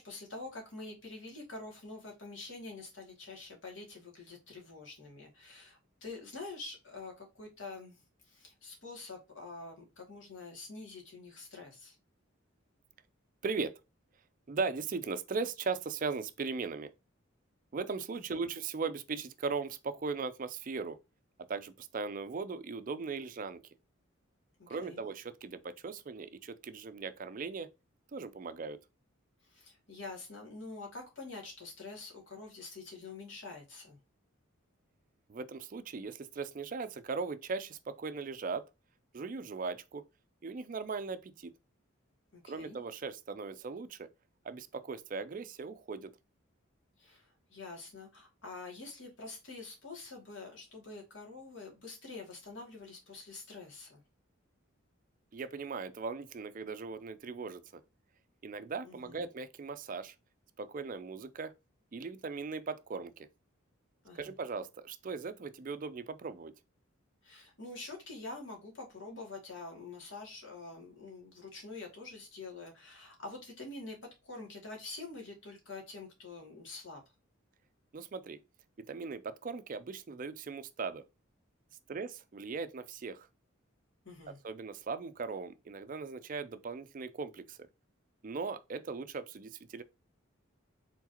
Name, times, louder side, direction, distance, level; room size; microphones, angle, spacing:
voice 1, 0.0-8.0 8.3-12.0 18.1-18.5 24.8-25.0 29.4-34.0 42.3-42.8 47.0-54.0 58.8-59.3 64.0-64.3 67.2-77.0 84.0-84.4, left 3 dB, 65° left, 2.3 m, -46 dB
voice 2, 13.4-13.8 14.5-16.9 17.7-21.0 21.5-23.6 24.7-27.7 28.1-28.8 35.3-38.6 39.1-40.0 40.4-41.5 42.4-44.1 44.4-46.1 55.3-57.8 58.4-60.1 60.6-61.5 61.9-63.3 64.1-66.5 77.9-78.4 78.9-81.0 81.9-83.3 84.4-87.6 88.2-89.8, right 4 dB, 40° right, 0.4 m, -38 dB
4.8 x 3.8 x 2.8 m
head